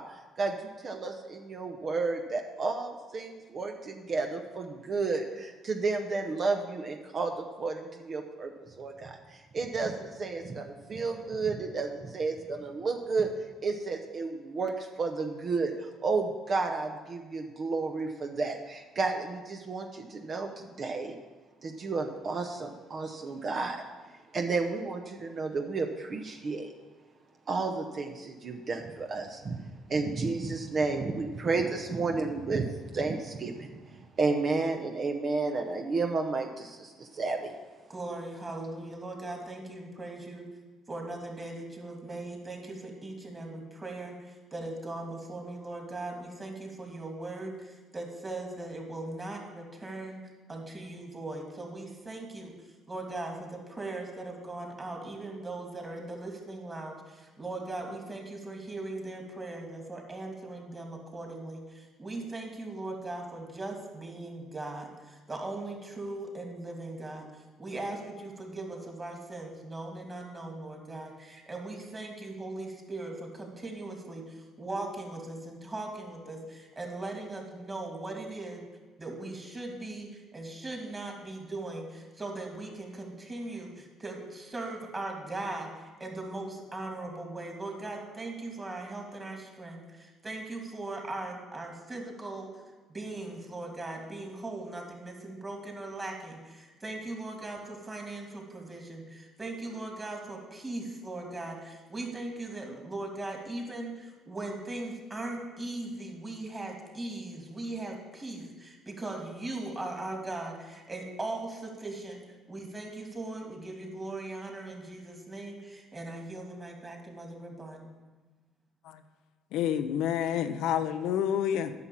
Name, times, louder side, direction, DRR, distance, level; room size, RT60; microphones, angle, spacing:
voice 1, 0.0-8.5 8.8-13.3 13.6-21.1 21.6-23.8 24.3-26.7 27.5-33.8 34.2-37.5, right 4 dB, 45° right, 4 dB, 0.9 m, -32 dB
voice 2, 37.9-40.5 40.9-50.2 50.5-78.6 79.0-92.6 92.9-112.2 112.5-117.9, right 2 dB, 25° right, 1 dB, 2.6 m, -39 dB
voice 3, 119.5-121.7, left 9 dB, 75° left, 9 dB, 0.6 m, -28 dB
9.6 x 5.9 x 7.1 m, 1.3 s
supercardioid pair, 75°, 0 cm